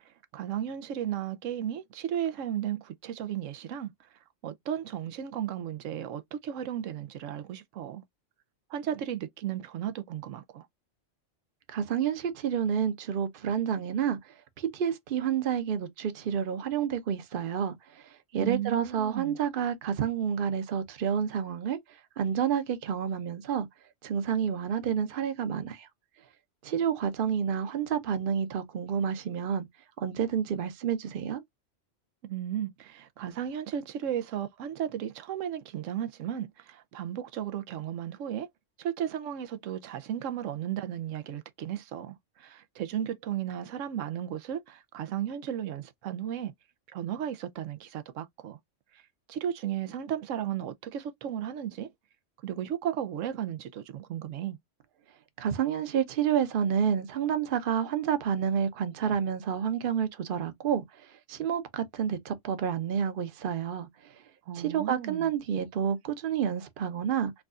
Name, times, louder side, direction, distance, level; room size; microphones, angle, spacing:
voice 1, 0.0-4.1 4.4-8.0 8.7-10.7 18.4-19.4 32.2-38.5 38.8-46.5 46.9-48.6 48.9-49.0 49.3-51.9 52.4-54.6 64.5-65.3, right 10 dB, 85° right, 1.0 m, -35 dB
voice 2, 11.7-18.0 18.3-21.8 22.2-23.7 24.0-25.9 26.6-29.7 30.0-31.4 55.4-60.8 61.3-63.9 64.5-67.3, right 8 dB, 50° right, 0.8 m, -29 dB
4.7 x 2.3 x 2.4 m
omnidirectional pair, 1.3 m